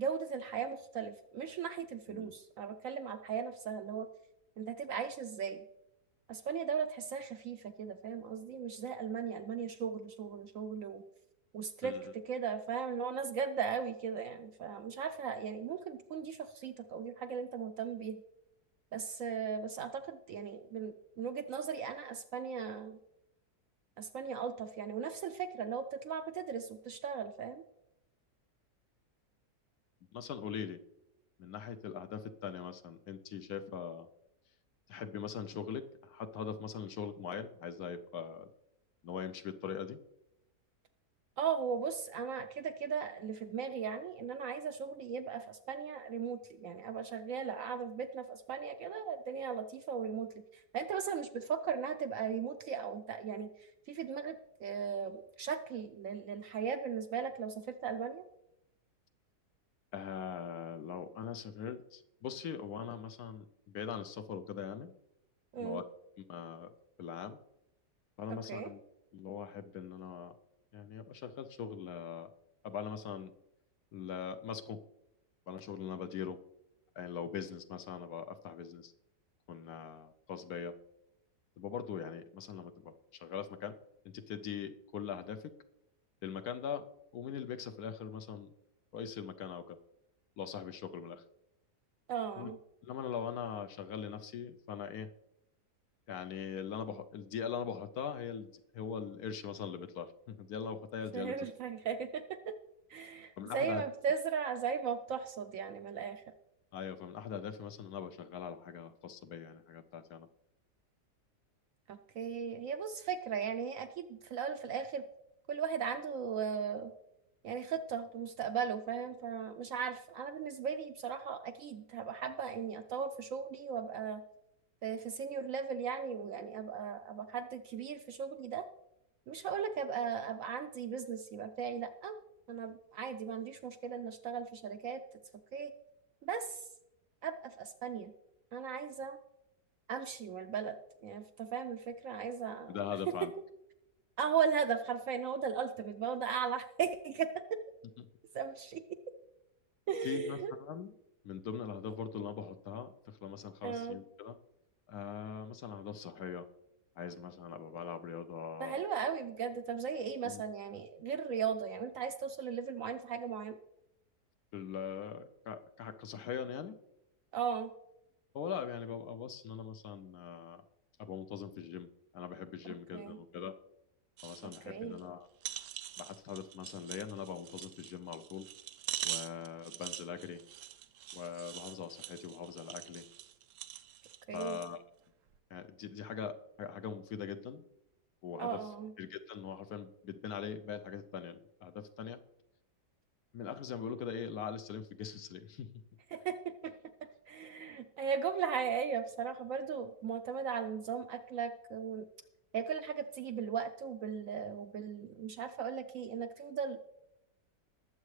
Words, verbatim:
جودة الحياة مختلفة، مش من ناحية الفلوس، أنا بتكلم عن الحياة نفسها، اللي هو أنت هتبقى عايش إزاي. أسبانيا دولة تحسها خفيفة كده، فاهم قصدي؟ مش زي ألمانيا. ألمانيا شغل شغل شغل و... وستريكت مم. كده، فاهم؟ اللي هو ناس جادة قوي كده يعني. فمش عارفة يعني، ممكن تكون دي شخصيتك أو دي الحاجة اللي أنت مهتم بيها. بس بس أعتقد يعني من من وجهة نظري أنا، أسبانيا أسبانيا ألطف يعني. ونفس الفكرة، اللي هو بتطلع بتدرس وبتشتغل، فاهم؟ مثلا قولي لي من ناحية الأهداف التانية، مثلا أنت شايفة تحبي مثلا شغلك، حتى هدف مثلا شغلك معين عايزة يبقى إن هو يمشي بالطريقة دي؟ اه، هو بص، انا كده كده اللي في دماغي يعني ان انا عايزه شغلي يبقى في اسبانيا ريموتلي، يعني ابقى شغاله قاعده في بيتنا في اسبانيا كده، الدنيا لطيفه وريموتلي. فانت مثلا مش بتفكر انها تبقى ريموتلي، او انت يعني في في دماغك آه، شكل لل- للحياه بالنسبه لك لو سافرت المانيا؟ آه لو أنا سافرت، بصي هو أنا مثلا بعيد عن السفر وكده يعني، اللي امم. هو آه، في العام، فأنا اوكي. مثلا اللي هو أحب إن أنا يعني أبقى شغال شغل، آه، أبقى أنا مثلا ل- ماسكه، أبقى أنا شغل اللي أنا بديره. يعني لو بيزنس مثلا أبقى أفتح بيزنس يكون آه، خاص بيا. تبقى برضو يعني مثلا لما تبقى شغالة في مكان، أنت بتدي كل أهدافك للمكان ده، ومين اللي بيكسب في الآخر؟ مثلا رئيس المكان أو كده، لو صاحب الشغل من الآخر. اه. إنما أنا لو أنا شغال لنفسي، فأنا إيه يعني؟ اللي انا بح... الدقيقه اللي انا بحطها هي ال... هو القرش مثلا اللي بيطلع لي. الدقيقه اللي انا بحطها هي الدقيقه اللي بتطلع. فهمتك. فمن احد زي ما أهد... بتزرع زي ما بتحصد يعني، من الاخر. ايوه، فمن احد اهدافي مثلا ان انا ابقى شغال على حاجه خاصه بيا، يعني حاجه بتاعتي انا. اوكي، هي بص فكرة يعني، هي اكيد في الاول وفي الاخر كل واحد عنده آه، يعني خطة لمستقبله، فاهم؟ فمش عارف، انا بالنسبة لي بصراحة اكيد هبقى حابة اني اتطور في شغلي وابقى في في سينيور ليفل يعني، ويعني ابقى ابقى حد كبير في شغلي ده. مش هقولك ابقى ابقى عندي بيزنس يبقى بتاعي، لا. انا عادي ما عنديش مشكلة ان اشتغل في شركات، اتس اوكي. بس ابقى في اسبانيا. انا عايزة امشي من البلد يعني، انت فاهم الفكره، عايزه. ده هدف عندك. اه، هو الهدف حرفيا، هو ده الالتيميت بقى، هو ده اعلى حاجه. بس امشي. في مثلا من ضمن الاهداف برضو اللي انا بحطها في خلال مثلا خمس اه، سنين كده، آه مثلا اهداف صحيه. عايز مثلا ابقى بلعب رياضه. ده حلو قوي بجد. طب زي ايه مثلا يعني، غير الرياضه يعني؟ انت عايز توصل لليفل معين في حاجه معينه؟ ال- ك- ك- كصحيا يعني. اه. هو لا يعني ببقى بس ان انا مثلا آه، ابقى منتظم في الجيم. انا بحب الجيم جدا اوكي. وكده. فمثلا بحب ان اوكي. انا بحط هدف مثلا ليا ان انا ابقى منتظم في الجيم على طول، وبنزل اجري، وبحافظ على صحتي وبحافظ على اكلي. ف اوكي. يعني دي دي حاجه حاجه مفيده جدا، اه. وهدف اه. كبير جدا، ان هو حرفيا بتبني عليه باقي الحاجات التانيه. الاهداف التانيه من الاخر زي ما بيقولوا كده، ايه، العقل السليم في الجسم السليم. هي جملة حقيقية بصراحة، برضو معتمدة على نظام أكلك و... هي كل حاجة بتيجي بالوقت وبال... وبال مش عارفة أقول لك إيه، إنك تفضل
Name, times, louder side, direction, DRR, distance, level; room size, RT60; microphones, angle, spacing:
voice 1, 0.0-4.1 4.6-5.6 6.3-11.0 11.5-11.9 12.3-18.2 18.9-23.0 24.0-27.6 41.4-58.2 65.5-65.8 68.5-68.7 92.1-92.6 101.1-102.5 102.9-106.2 111.9-115.0 115.5-116.9 117.4-124.2 124.8-128.6 129.3-132.2 132.5-135.0 135.5-135.7 136.2-136.6 137.2-138.1 138.5-139.2 139.9-140.8 141.0-142.8 144.2-147.3 148.3-148.8 149.9-150.5 153.6-154.0 158.6-163.6 167.3-167.7 172.6-173.2 174.7-175.0 184.3-184.6 188.4-188.9 196.1-196.7 197.3-202.1 202.5-206.9, right 7 dB, 65° right, 8 dB, 0.8 m, -37 dB
voice 2, 30.1-30.8 31.4-34.1 34.9-38.5 39.0-40.0 59.9-64.9 65.6-65.8 66.2-66.7 67.0-67.4 68.2-68.8 69.1-70.4 70.7-72.3 72.6-73.3 73.9-74.8 75.5-76.4 77.0-78.9 79.5-80.7 81.6-83.8 84.0-85.5 86.2-86.8 87.1-88.5 88.9-89.8 90.4-91.2 92.4-92.5 92.8-95.1 96.1-101.5 103.4-103.8 106.7-110.3 142.7-143.3 150.0-150.9 151.2-154.4 154.9-156.5 157.0-158.8 160.2-160.4 164.5-166.7 168.3-170.6 171.0-171.9 172.1-173.5 174.2-175.3 176.0-178.5 179.0-180.4 181.1-183.0 184.3-184.8 185.5-187.7 188.2-188.6 189.0-192.2 193.3-195.7, left 7 dB, 70° left, 9 dB, 1.1 m, -42 dB
sound 1, 174.2-174.6 175.0-175.1 175.4-184.7 185.3-185.4, right 13 dB, 90° right, 1.2 m, -44 dB
20.0 x 7.4 x 3.2 m, 0.87 s
omnidirectional pair, 1.8 m